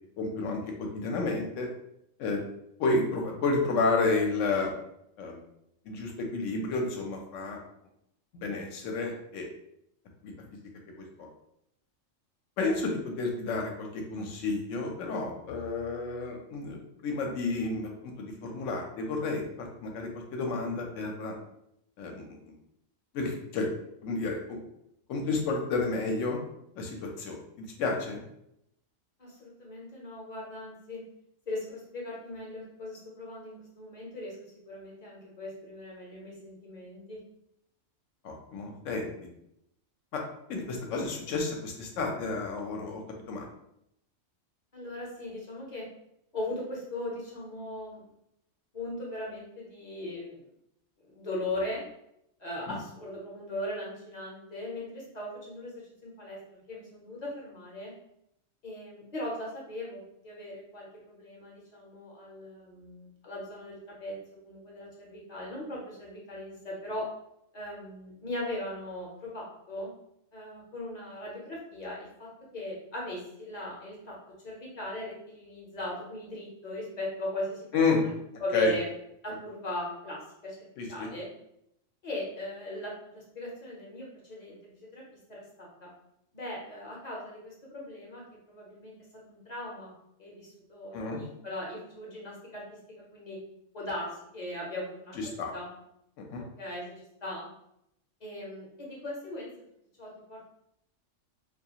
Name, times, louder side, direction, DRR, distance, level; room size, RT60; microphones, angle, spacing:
voice 1, 0.2-1.7 2.2-2.4 2.8-4.7 5.2-5.4 5.9-7.6 8.3-9.5 10.2-10.3 11.2-11.3 12.6-19.4 19.8-21.4 22.0-22.2 23.1-23.7 24.0-24.6 25.1-26.4 26.8-28.2 38.2-39.3 40.5-43.0 43.3-43.5 52.7-52.8 77.7-78.0 78.5-78.7 80.8-81.1 90.9-91.2 95.2-95.5 96.3-96.4, left 3 dB, 75° left, 1 dB, 0.9 m, -31 dB
voice 2, 29.2-31.0 31.5-37.2 44.7-45.9 46.3-48.0 48.7-50.5 51.0-51.8 52.4-57.9 58.6-64.2 64.4-67.1 67.5-69.9 70.3-74.2 74.4-78.1 78.4-78.9 79.2-80.6 80.9-81.3 82.0-85.0 85.3-85.9 86.3-88.2 88.5-89.0 89.2-89.9 90.2-93.4 93.7-95.7 96.6-97.5 98.2-99.5 100.0-100.4, left 1 dB, 45° left, -3 dB, 0.6 m, -39 dB
2.4 x 2.3 x 2.8 m, 0.78 s
omnidirectional pair, 1.3 m